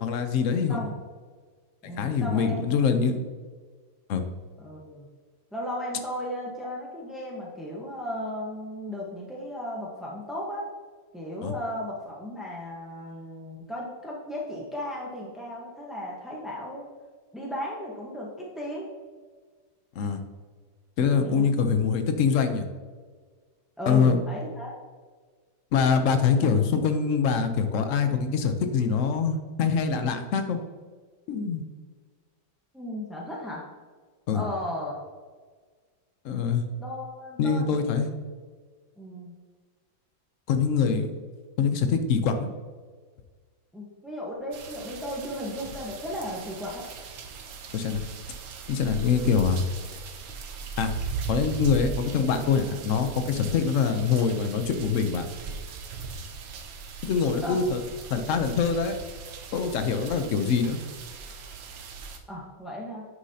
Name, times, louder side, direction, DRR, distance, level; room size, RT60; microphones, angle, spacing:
voice 1, 0.0-0.9 2.0-3.2 4.1-4.2 11.4-11.5 20.0-20.2 21.0-22.6 23.9-24.2 25.7-30.6 31.3-31.6 34.3-34.4 36.2-36.6 37.4-38.1 40.5-41.1 41.6-42.5 47.7-48.0 48.7-49.6 50.8-50.9 51.3-55.3 57.0-57.8 58.1-59.0 59.5-60.8, left 6 dB, 70° left, 8 dB, 0.7 m, -24 dB
voice 2, 1.8-2.6 4.6-5.1 5.5-10.6 11.1-16.9 17.3-18.9 21.2-21.5 23.8-24.8 32.7-33.6 34.3-34.9 36.8-38.0 39.0-39.3 43.7-46.8 57.4-57.6 62.3-63.0, left 1 dB, ahead, -4 dB, 0.5 m, -35 dB
sound 1, 44.5-62.2, right 5 dB, 85° right, 1.5 m, -38 dB
9.5 x 6.2 x 2.7 m, 1.5 s
omnidirectional pair, 2.0 m